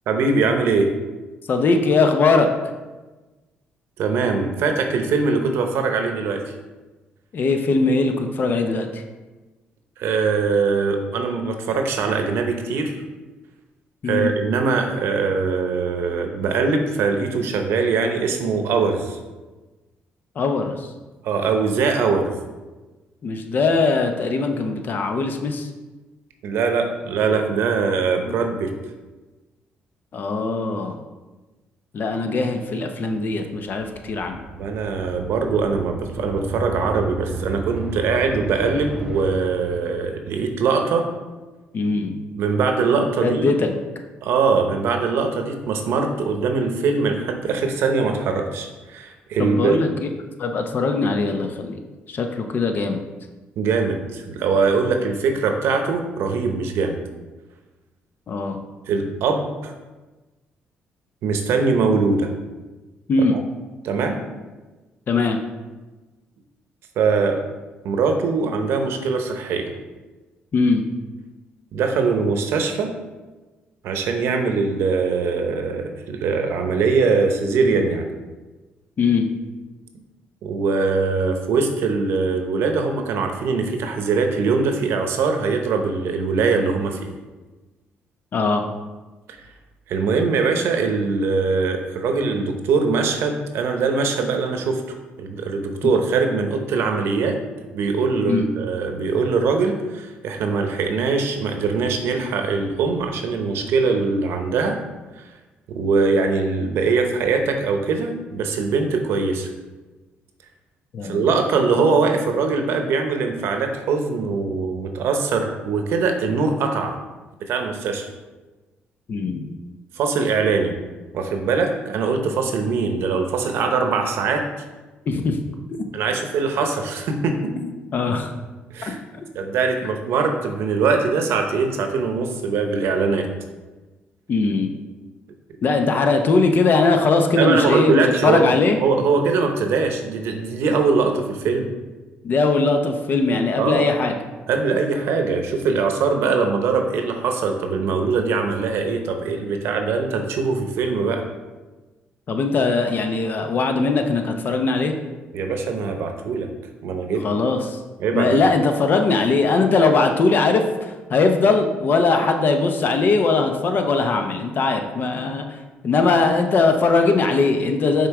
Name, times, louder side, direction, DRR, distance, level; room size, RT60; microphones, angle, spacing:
voice 1, 0.1-0.9 4.0-6.4 10.0-13.0 14.1-19.2 21.2-22.3 26.4-28.7 34.5-41.1 42.3-43.6 44.2-49.8 53.6-57.0 58.9-59.7 61.2-62.3 63.3-63.4 63.8-64.2 67.0-67.4 67.8-69.7 71.7-72.9 73.8-78.1 80.4-87.1 89.9-94.8 95.2-97.4 97.7-104.8 105.2-105.3 105.7-109.5 111.0-117.0 117.4-118.1 120.0-120.7 121.1-124.4 125.9-127.5 128.7-129.0 129.3-133.3 137.3-141.7 143.6-143.9 144.5-151.2 155.3-156.5 156.8-157.2 158.0-158.4, right 4 dB, 75° right, 5 dB, 0.8 m, -22 dB
voice 2, 1.5-2.5 7.3-9.0 14.0-14.3 20.4-20.9 23.2-25.7 28.2-28.3 30.1-31.0 31.9-34.4 41.7-42.2 43.2-43.7 49.4-50.1 50.4-51.8 52.1-53.0 54.8-54.9 58.3-58.6 63.1-63.3 65.1-65.4 70.5-70.8 79.0-79.2 88.3-88.7 98.3-98.5 110.9-111.3 119.1-119.5 125.1-125.4 125.7-125.8 127.9-128.3 134.3-134.7 135.6-138.8 142.2-144.2 152.3-154.9 157.2-157.8 158.1-165.6 165.8-168.1, left 3 dB, 50° left, 5 dB, 0.7 m, -20 dB
sound 1, 33.5-40.4, right 3 dB, 20° right, 0.3 m, -33 dB
5.6 x 3.7 x 4.7 m, 1.2 s
cardioid pair, 85°, 4 cm